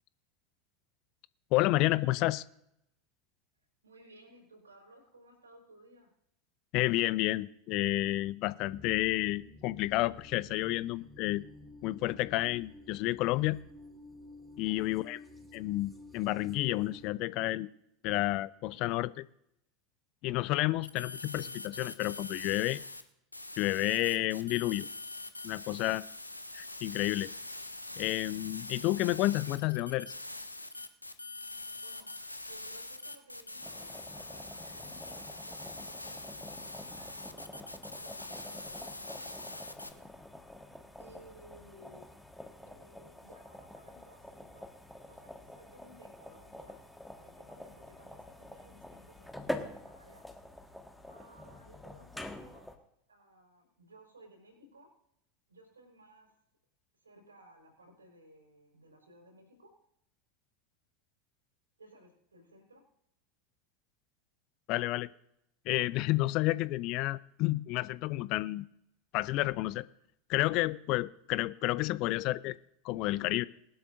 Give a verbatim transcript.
Hola Mariana, ¿cómo estás? Muy bien, ¿y tú, Carlos? ¿Cómo ha estado tu día? Eh, bien, bien. Eh, bastante complicado porque está lloviendo eh, muy fuerte acá en... Yo soy de Colombia y yo vivo en, en- en Barranquilla, una ciudad de acá del- de la costa norte. Y no solemos tener muchas precipitaciones, pero cuando llueve, llueve un diluvio. Una cosa increíble. Eh, ¿Y tú qué me cuentas? ¿Cómo estás? ¿De dónde eres? Bueno, pues yo soy característica de Colombia, eh, vivo en Barranquilla y eh, bueno, es complicado porque ahora que mencionas, ah, yo soy de México, yo estoy más cerca a la parte de, de la Ciudad de México, ya sabes, del centro. Vale, vale. Eh, no sabía que tenía un acento como tan fácil de reconocer. Creo que, pues, creo, creo que se podría saber que es como del Caribe.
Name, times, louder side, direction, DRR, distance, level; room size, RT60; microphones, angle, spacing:
voice 1, 1.5-2.4 6.7-11.4 11.8-13.6 14.6-15.2 15.5-17.7 18.0-19.3 20.2-22.8 23.6-24.9 25.4-26.0 26.5-27.3 28.0-30.1 64.7-65.1 65.7-68.7 69.1-69.9 70.3-72.6 72.8-73.4, left 18 dB, 45° left, 19 dB, 0.4 m, -30 dB
voice 2, 3.8-6.1 14.8-15.1 31.8-40.1 41.0-42.1 42.6-44.7 45.0-46.9 47.1-50.3 51.0-52.7 53.1-54.9 55.5-56.3 57.0-59.8 61.8-62.9, right 1 dB, 80° right, 1 dB, 4.6 m, -59 dB
sound 1, 8.6-17.1, left 2 dB, 15° right, 3.5 m, -52 dB
sound 2, 20.8-23.0 23.3-39.9, left 2 dB, 85° left, 0.8 m, -44 dB
sound 3, 33.6-52.8, left 1 dB, 5° left, 1.6 m, -47 dB
20.0 x 12.0 x 2.6 m, 0.76 s
figure-of-eight pair, 80°, 0 cm